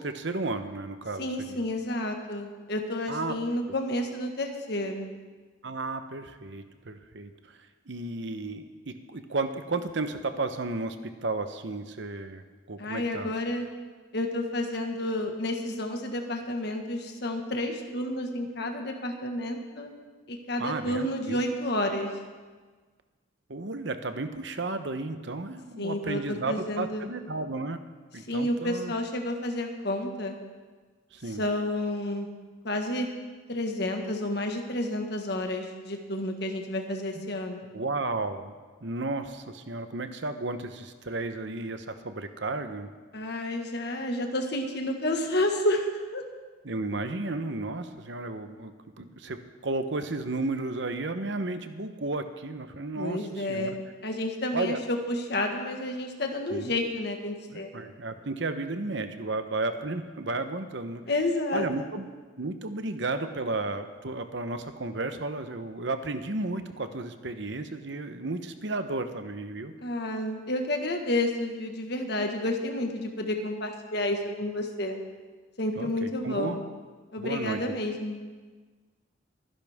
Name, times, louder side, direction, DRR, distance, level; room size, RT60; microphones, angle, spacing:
voice 1, 0.0-1.6 3.1-3.4 5.6-7.6 7.9-13.3 20.6-21.4 23.5-27.8 28.1-28.9 31.1-31.4 37.7-38.5 38.8-42.9 46.6-53.8 54.5-54.8 56.5-56.7 57.5-61.0 61.5-62.1 62.4-69.7 75.8-76.6 77.2-77.7, right 2 dB, 65° right, 8 dB, 1.0 m, -33 dB
voice 2, 1.2-5.1 12.8-13.7 14.1-19.9 20.3-22.1 25.8-27.1 28.3-30.3 31.3-32.3 32.6-33.1 33.5-37.7 43.1-46.2 53.0-53.8 54.0-57.7 61.1-61.8 69.8-75.0 75.6-76.6 77.1-78.3, left 1 dB, 55° left, 3 dB, 1.6 m, -30 dB
23.0 x 11.0 x 3.6 m, 1.4 s
head